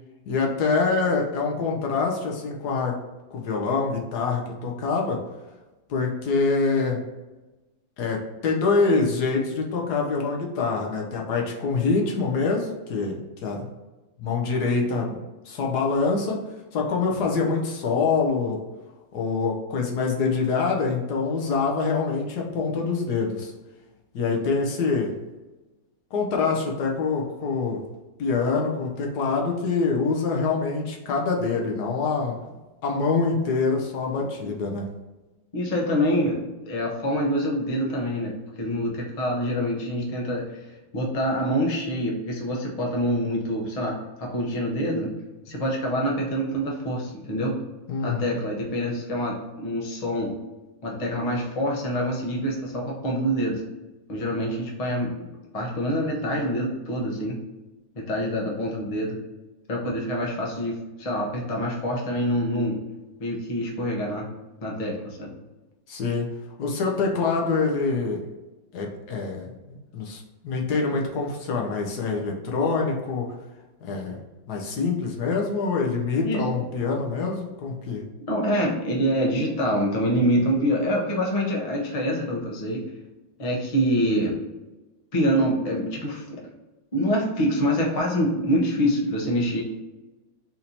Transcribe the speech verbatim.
E até é um contraste assim com, a, com o violão, guitarra que eu tocava, porque é, tem dois jeitos de tocar violão e guitarra, né? Tem a parte com ritmo mesmo, que, que a mão direita só balança, só que como eu fazia muito solo ou coisa mais dedilhada, então eu usava realmente a ponta dos dedos. E aí tem esse contraste até com, com o piano, com o teclado, que usa realmente cada dedo, e não a, a mão inteira, só a batida, né? Isso aí também é a forma de você o dedo também, né? Porque no teclado, geralmente, a gente tenta botar a mão cheia, porque se você bota a mão muito, sei lá, a pontinha no dedo, você pode acabar não apertando com tanta força, entendeu? A Uhum. tecla. E dependendo se quer uma, um som, uma tecla mais forte, você não vai conseguir porque você tá só com a ponta do dedo. Então, geralmente, a gente põe a parte, pelo menos a metade do dedo todo, assim, metade da, da ponta do dedo, para poder ficar mais fácil de, sei lá, apertar mais forte também, não, não meio que escorregar na, na tecla, sabe? Sim. O seu teclado, ele é, é- não s- não entendo muito como funciona, mas é eletrônico, é mais simples mesmo, ou ele imita Isso. um piano mesmo? Com que... Não, é, ele é digital, então ele imita um piano. É, porque basicamente a diferença, pelo que eu sei, é que piano é tipo, não é fixo, mas é quase muito difícil de você mexer.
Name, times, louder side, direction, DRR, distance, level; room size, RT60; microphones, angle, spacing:
voice 1, 0.3-3.0 3.3-5.2 5.9-7.0 8.0-13.6 14.2-15.2 15.5-16.4 16.7-18.6 19.1-23.5 24.1-25.1 26.1-27.8 28.2-32.4 32.8-34.9 47.9-48.4 65.9-66.3 66.6-68.2 68.7-73.3 73.8-74.2 74.5-78.1, left 4 dB, 65° left, 0 dB, 1.1 m, -25 dB
voice 2, 35.5-36.4 36.7-40.6 40.9-45.1 45.5-47.6 48.0-50.3 50.8-53.6 54.1-55.3 55.5-57.4 57.9-59.2 59.7-62.8 63.2-64.2 64.6-65.3 76.2-76.5 78.3-82.8 83.4-84.3 85.1-86.4 86.9-89.6, equal, 50° left, -2 dB, 0.4 m, -26 dB
4.3 x 2.7 x 4.2 m, 1.1 s
omnidirectional pair, 2.1 m